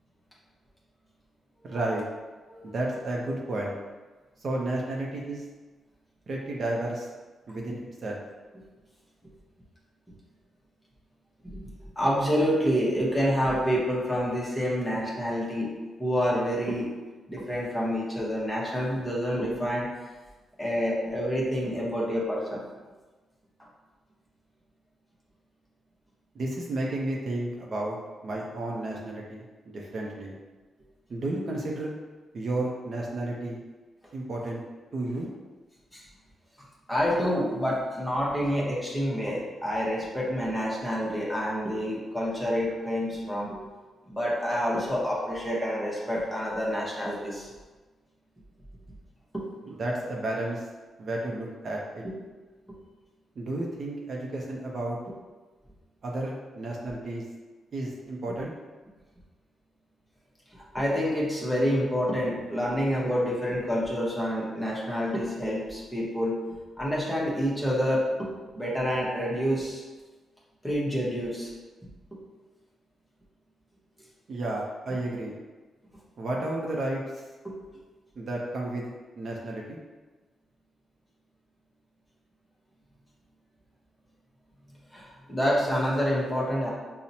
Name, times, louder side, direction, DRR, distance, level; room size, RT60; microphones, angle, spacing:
voice 1, 1.6-2.0 2.6-3.7 4.4-5.4 6.3-7.1 7.5-8.2 26.3-28.0 28.2-30.4 31.1-31.9 32.3-33.6 34.1-34.6 34.9-35.3 49.8-50.6 51.0-52.0 53.4-55.0 56.0-57.3 57.7-58.5 74.3-75.4 76.2-77.2 78.2-79.8, right 1 dB, 45° right, -2 dB, 0.5 m, -32 dB
voice 2, 12.0-15.7 16.0-16.9 17.3-19.9 20.6-22.6 35.9-36.0 36.9-43.6 44.1-47.5 49.3-49.5 52.0-52.1 52.7-52.8 58.3-58.4 60.5-66.4 66.8-69.8 70.6-71.5 72.1-72.2 74.9-75.0 77.4-77.6 84.9-86.7, equal, 5° left, -6 dB, 0.8 m, -28 dB
5.5 x 2.0 x 2.7 m, 1.3 s
wide cardioid pair, 150°, 0 cm